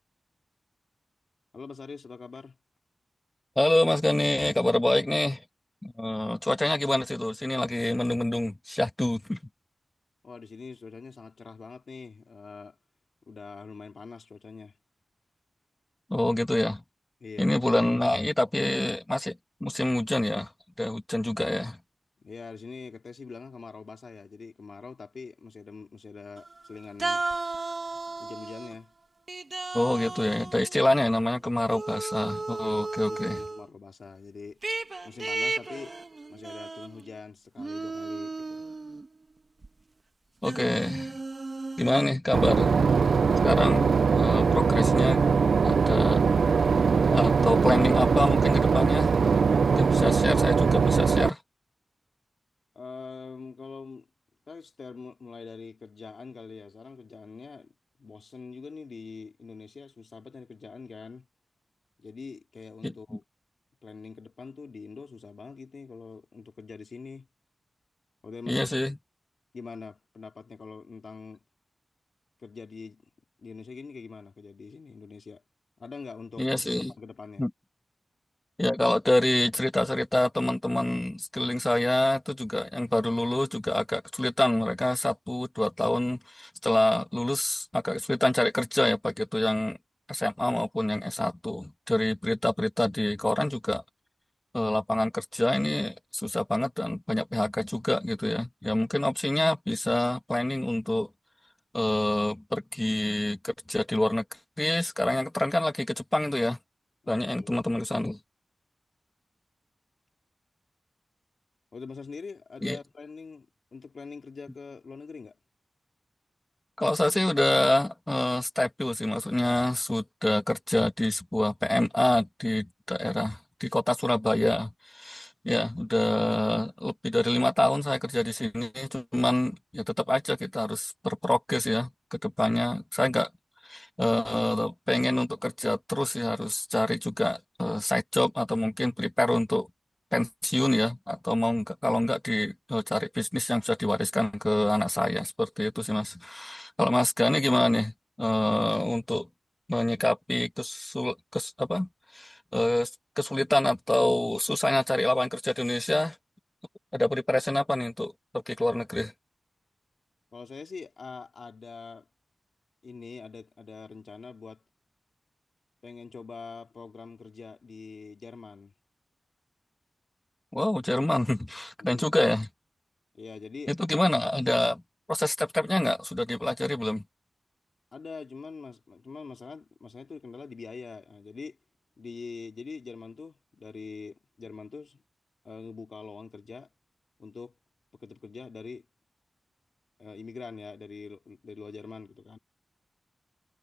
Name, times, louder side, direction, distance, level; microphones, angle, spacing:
voice 1, 1.5-2.6 10.2-12.8 13.3-14.8 17.2-17.5 22.2-27.3 28.2-28.9 32.6-34.6 35.0-35.9 36.3-38.6 52.7-54.1 54.5-61.3 62.0-63.2 63.8-67.3 68.2-68.7 69.5-71.4 72.4-73.0 73.4-75.4 75.8-76.5 76.9-77.4 107.0-107.5 111.7-115.4 160.3-162.1 162.8-164.6 165.8-168.7 171.8-172.2 173.1-173.8 177.9-181.6 182.0-185.0 185.4-186.7 187.2-187.6 187.9-188.8 190.0-192.4, left 4 dB, 75° left, 3.1 m, -44 dB
voice 2, 3.6-5.4 5.8-9.4 16.1-16.8 17.4-19.4 19.6-20.5 20.8-21.8 29.7-33.4 40.4-41.2 41.8-42.7 43.4-45.2 45.6-46.2 47.1-49.1 49.7-51.4 62.8-62.9 68.5-69.0 76.4-76.9 77.4-77.5 78.6-89.8 90.1-93.8 94.5-101.1 101.7-104.2 104.6-106.6 107.1-108.2 112.6-112.8 116.8-133.3 133.6-139.7 140.1-149.3 149.7-152.9 153.2-156.2 156.9-159.1 170.5-172.5 173.7-174.8 175.1-177.0, left 1 dB, 15° left, 1.7 m, -27 dB
sound 1, 26.4-26.7 27.0-28.7 29.3-31.2 31.7-33.6 34.6-37.2 37.6-39.1 39.6-39.7 40.4-42.0, right 3 dB, 40° right, 1.4 m, -34 dB
Boat Water vehicle / Engine, 42.3-51.3, right 5 dB, 85° right, 0.5 m, -22 dB
wide cardioid pair, 125°, 0 cm